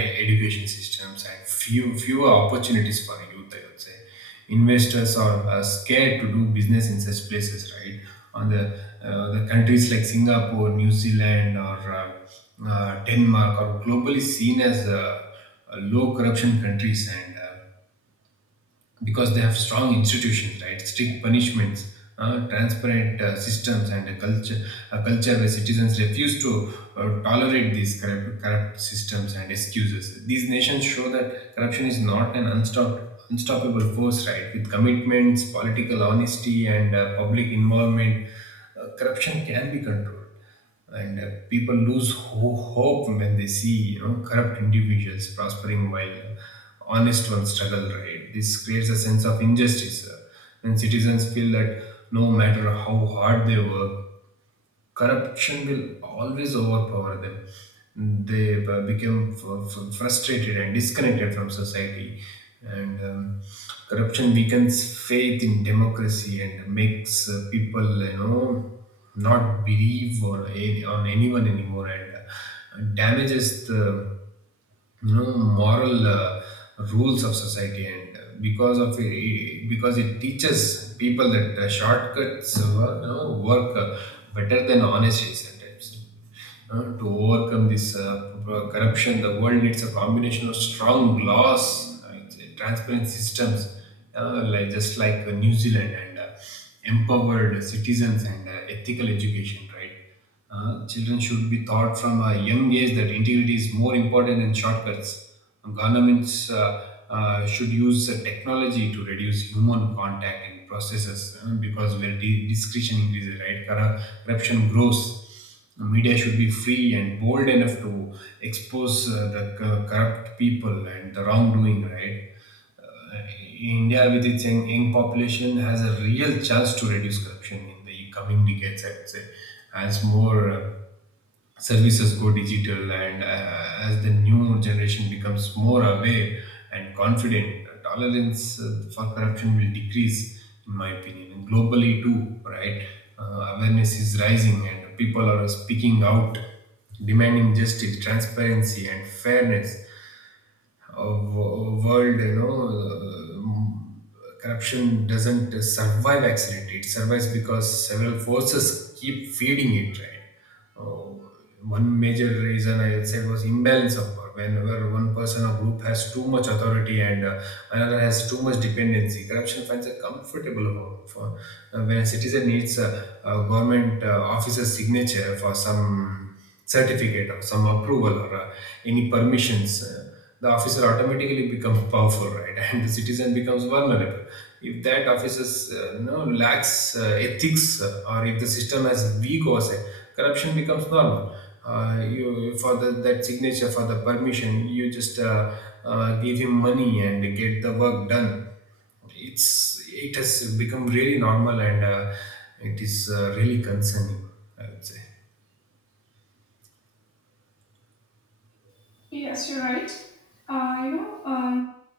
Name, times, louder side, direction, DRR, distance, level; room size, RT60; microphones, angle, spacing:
voice 1, 0.0-17.6 19.0-21.8 22.2-33.0 33.3-40.2 40.9-53.9 55.0-57.7 58.0-68.6 69.1-74.1 75.0-86.0 86.3-93.9 94.1-99.9 100.5-105.2 105.6-130.7 131.6-146.4 147.0-150.3 150.8-160.2 160.8-161.2 161.6-170.9 171.1-176.3 176.7-180.1 180.4-198.4 199.0-204.2 204.6-205.0, right 2 dB, 60° right, -1 dB, 1.9 m, -23 dB
voice 2, 209.1-210.0 210.5-211.6, left 1 dB, 25° left, -2 dB, 3.0 m, -27 dB
13.5 x 7.8 x 5.7 m, 0.78 s
head